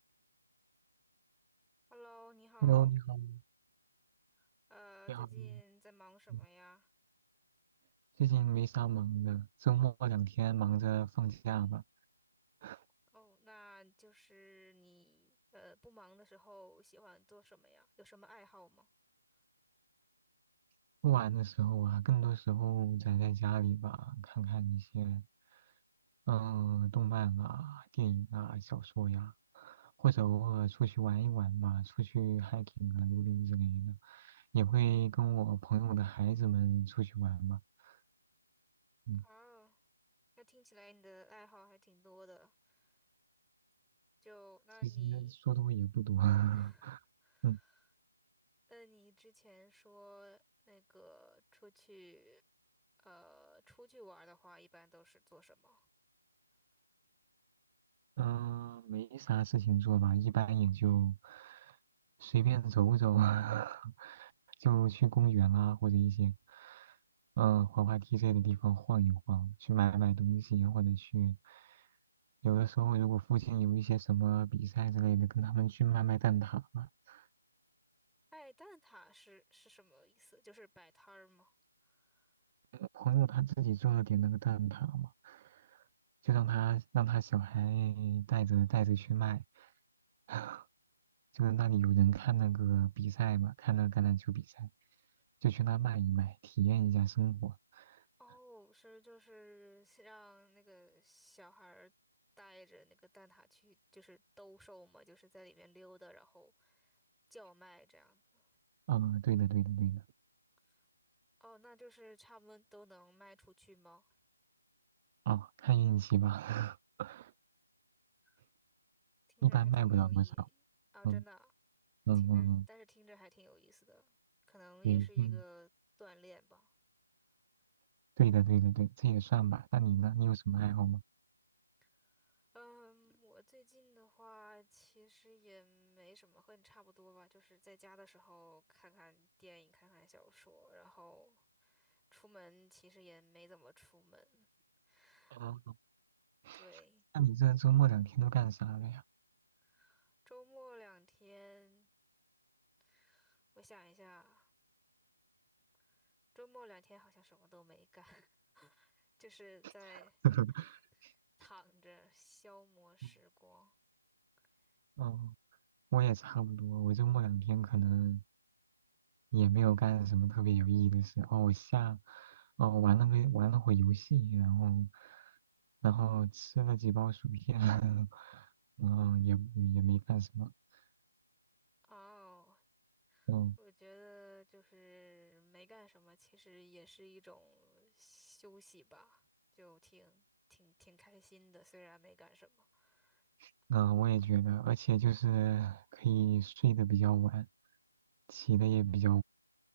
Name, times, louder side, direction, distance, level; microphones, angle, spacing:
voice 1, 1.9-2.9 4.4-6.9 13.1-18.9 39.2-39.8 40.4-42.9 44.2-45.4 46.5-46.9 47.2-47.9 48.7-52.4 53.0-55.9 78.3-81.5 81.8-82.3 98.2-101.9 102.4-107.0 107.3-108.5 111.4-114.1 118.2-118.4 119.4-120.6 120.9-121.5 122.3-124.1 124.5-125.7 126.0-126.7 131.8-131.9 132.5-144.5 144.9-145.4 146.5-147.0 149.6-151.9 152.8-154.5 156.3-160.2 160.9-161.0 161.4-163.7 181.9-182.6 183.1-183.3 183.6-189.3 189.5-193.2, equal, ahead, 4.6 m, -60 dB
voice 2, 2.6-3.4 5.1-5.5 6.3-6.4 8.2-11.8 12.6-12.8 21.0-25.2 25.5-25.6 26.3-38.0 39.1-39.2 44.8-47.0 47.4-47.6 58.2-61.8 62.2-64.3 64.6-67.0 67.4-71.9 72.4-77.3 82.7-85.8 86.2-89.7 90.3-90.7 91.3-94.7 95.4-98.0 108.9-110.0 115.3-117.3 119.4-120.5 121.0-121.2 122.1-122.7 124.8-125.4 128.2-131.0 145.3-145.6 146.4-146.8 147.1-149.0 159.6-159.7 160.2-161.1 165.0-165.3 165.9-168.2 169.3-175.4 175.8-178.5 178.8-180.8 183.3-183.6 193.4-197.5 198.3-199.2, right 13 dB, 25° right, 0.4 m, -31 dB
figure-of-eight pair, 160°, 0 cm